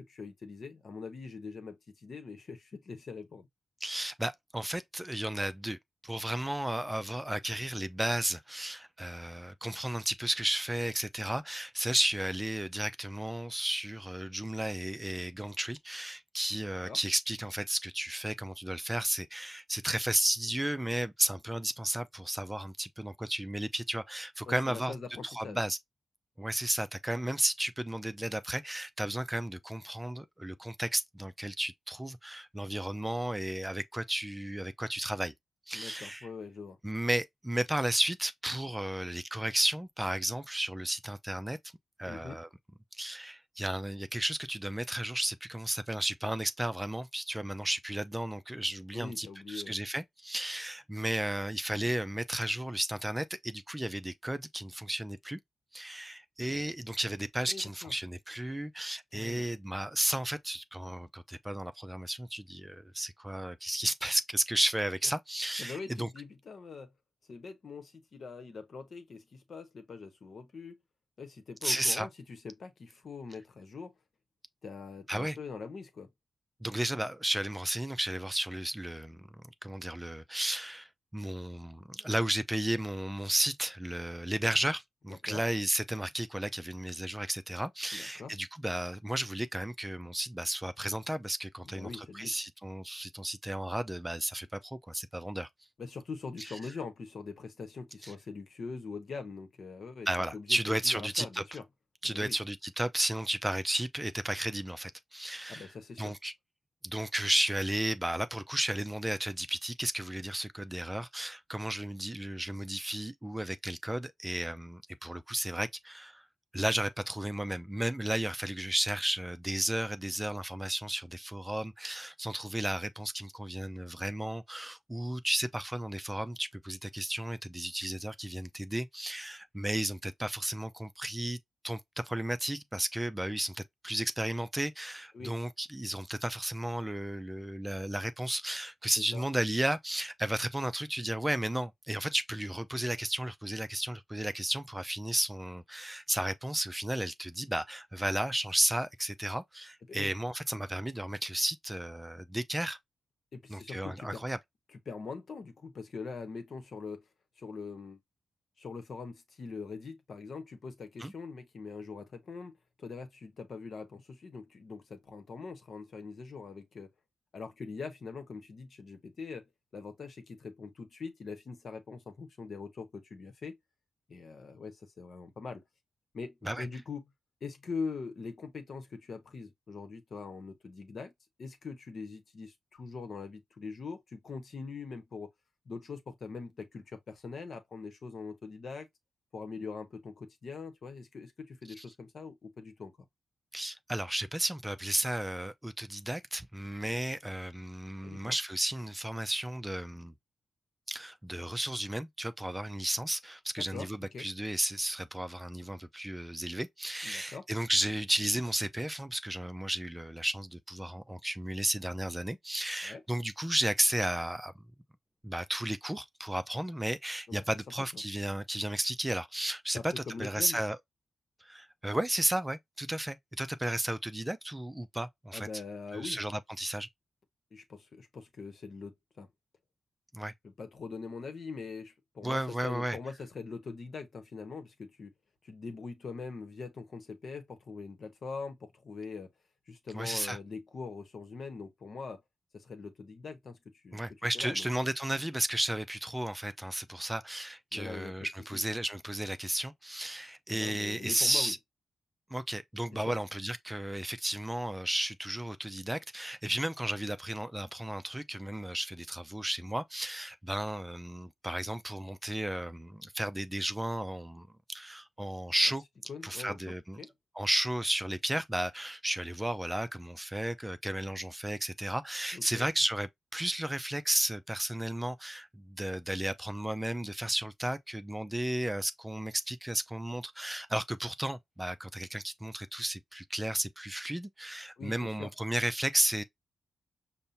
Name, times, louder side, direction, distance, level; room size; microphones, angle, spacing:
voice 1, 0.0-3.5 16.8-17.0 24.5-25.6 35.7-36.8 42.1-42.4 48.9-49.8 57.5-57.9 59.1-59.4 65.6-66.9 67.3-70.8 71.2-73.9 74.6-76.1 85.1-85.4 87.9-88.3 91.6-92.3 95.8-100.1 100.3-100.6 100.8-101.6 102.0-102.3 105.5-106.1 135.1-135.3 139.1-139.2 149.9-150.1 153.3-154.2 154.7-157.0 157.4-158.0 158.6-166.9 167.3-173.6 174.1-175.6 176.1-177.0 177.4-181.1 181.4-185.3 185.7-188.9 189.3-192.9 198.0-198.3 203.7-203.9 204.1-204.3 207.0-207.4 212.8-213.0 217.3-217.4 217.8-218.0 219.7-220.6 225.3-226.2 227.5-229.3 230.4-235.1 235.4-239.3 239.7-242.2 242.5-243.6 243.8-244.0 244.3-244.7 247.7-248.1 248.5-248.6 250.5-251.5 252.9-253.2 266.1-266.6 267.0-267.1 272.3-272.7 284.8-285.3, left 4 dB, 65° left, 1.0 m, -43 dB
voice 2, 3.8-5.8 6.0-24.9 25.2-25.8 26.4-35.3 35.7-36.3 36.8-41.6 42.0-42.5 43.0-55.4 55.7-66.1 71.6-72.1 75.1-75.4 76.6-79.3 79.6-95.5 96.5-96.6 98.0-98.1 100.1-101.4 102.0-105.7 106.0-106.3 106.8-116.2 116.5-131.4 131.6-152.8 153.5-154.4 161.0-161.1 176.4-176.7 191.8-191.9 193.5-200.1 200.9-214.5 215.2-220.8 221.4-225.5 225.9-226.9 230.1-230.3 232.2-233.0 239.9-240.4 243.9-251.6 252.3-265.8 266.2-267.0 267.4-286.2, right 1 dB, 10° right, 0.5 m, -33 dB
5.4 x 2.2 x 2.6 m
cardioid pair, 55°, 0 cm